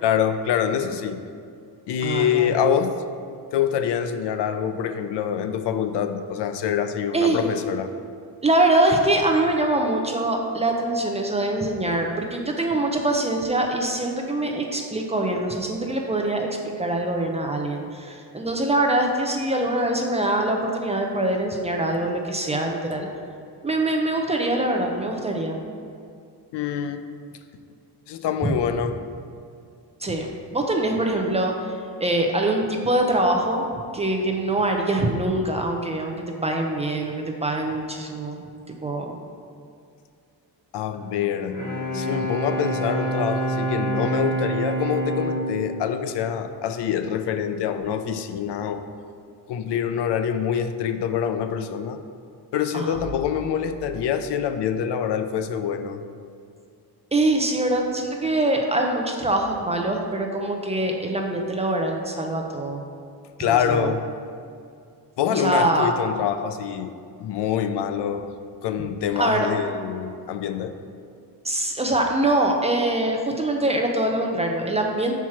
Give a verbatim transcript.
Claro, claro, en eso sí. ¿Y a Ajá. vos te gustaría enseñar algo, por ejemplo, en tu facultad? O sea, ser así una Y profesora. la verdad es que a mí me llama mucho la atención eso de enseñar, porque yo tengo mucha paciencia y siento que me explico bien, o sea, siento que le podría explicar algo bien a alguien. Entonces, la verdad es que si alguna vez se me da la oportunidad de poder enseñar algo, lo que sea, literal, me, me, me gustaría, la verdad, me gustaría. Mm, eso está muy bueno. Sí. ¿Vos tenés, por ejemplo, eh, algún tipo de trabajo que, que no harías nunca, aunque, aunque te paguen bien, aunque te paguen muchísimo? Tipo, A ver, si me pongo a pensar un trabajo así que no me gustaría, como te comenté, algo que sea así referente a una oficina o cumplir un horario muy estricto para una persona, pero siento ajá. tampoco me molestaría si el ambiente laboral fuese bueno. Eh, sí, ¿verdad? Siento que hay muchos trabajos malos, pero como que el ambiente laboral salva todo, Claro, siento. ¿vos O alguna vez tuviste un sea, trabajo así muy malo con a temas ver, del ambiente? s- o sea, no, eh, justamente era todo lo contrario. El ambiente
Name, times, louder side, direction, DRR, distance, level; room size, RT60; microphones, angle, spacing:
voice 1, 0.0-1.2 1.9-3.0 3.5-7.9 26.5-27.0 28.1-28.9 40.7-41.5 41.9-48.9 49.5-52.0 52.5-56.0 63.4-64.0 65.2-66.9 67.2-68.3 68.6-70.8, left 8 dB, 80° left, 9 dB, 0.6 m, -25 dB
voice 2, 2.0-2.5 7.1-7.5 8.4-23.1 23.6-25.6 28.4-28.6 30.0-33.7 33.9-39.2 52.7-53.0 57.1-62.8 63.5-63.9 65.3-65.9 69.2-69.5 71.4-75.1, right 1 dB, 15° right, 2 dB, 0.4 m, -24 dB
Bowed string instrument, 41.3-47.0, right 1 dB, 45° left, 1.4 m, -28 dB
5.9 x 4.7 x 5.7 m, 2.3 s
wide cardioid pair, 180°, 41 cm